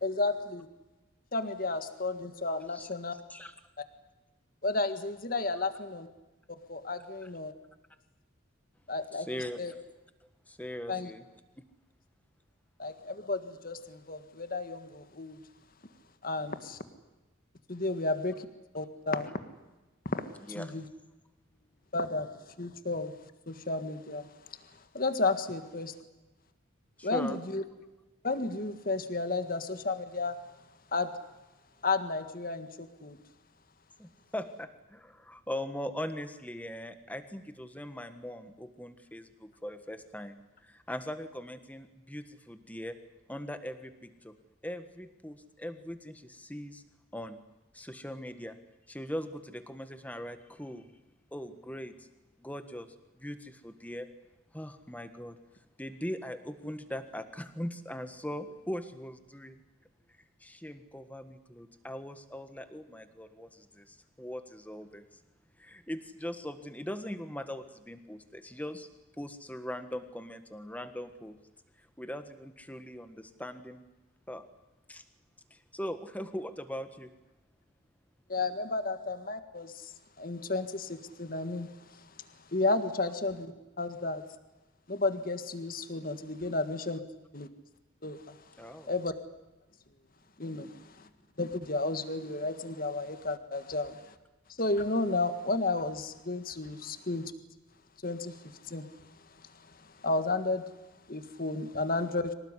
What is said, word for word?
Exactly. Social media has turned into our national, whether it's, it's either you're laughing on TikTok or arguing on, like, like you Serious. said, trying, Seriously. like everybody's just involved, whether young or old. And today we are breaking it all down to Yeah. the about the future of social media. I want to ask you a question. When Sure. did you when did you first realize that social media had had Nigeria in chokehold? Um, well, honestly, eh, I think it was when my mom opened Facebook for the first time and started commenting beautiful dear under every picture, every post, everything she sees on social media. She will just go to the comment section and write cool, oh great, gorgeous, beautiful dear. Oh my god. The day I opened that account and saw what she was doing, shame cover me clothes. I was I was like, oh my god, what is this? What is all this? It's just something. It doesn't even matter what is being posted. She just posts a random comments on random posts without even truly understanding her. So, what about you? Yeah, I remember that time. Mine was in twenty sixteen. I mean, we had the tradition in the house that nobody gets to use phone until they gain admission to university. So Oh, everybody, you know, they put their house where they were writing their WAEC and jam. So you know now, when I was going to school in twenty fifteen, I was handed a phone, an Android phone.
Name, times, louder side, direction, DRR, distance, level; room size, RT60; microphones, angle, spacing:
voice 1, 0.0-0.7 1.3-3.2 4.6-6.1 6.5-7.5 8.9-9.3 9.6-9.7 10.9-11.1 12.8-15.4 16.2-16.8 17.7-18.5 18.7-19.3 20.1-20.8 21.9-23.1 23.5-24.3 24.9-25.9 27.0-27.6 28.2-30.4 30.9-31.1 31.8-33.2 78.3-79.9 80.2-82.0 82.5-84.2 84.9-87.0 87.3-87.5 88.0-88.4 88.9-89.1 90.4-91.1 91.4-94.1 94.6-97.3 98.0-98.9 99.4-100.6 101.1-102.3, left 3 dB, 45° left, 9 dB, 1.7 m, -32 dB
voice 2, 9.1-9.8 10.5-11.2 11.6-11.7 20.5-20.7 27.0-27.4 34.0-43.0 43.3-44.3 44.6-46.8 47.1-47.4 47.7-48.6 48.9-50.9 51.3-52.1 52.4-52.9 53.1-54.1 54.5-55.4 55.8-59.6 60.4-65.1 65.6-68.9 69.2-71.4 72.0-73.8 74.3-74.4 74.9-75.0 75.5-77.1 88.6-88.9, equal, 5° left, 9 dB, 1.5 m, -40 dB
24.5 x 18.5 x 9.8 m, 1.1 s
head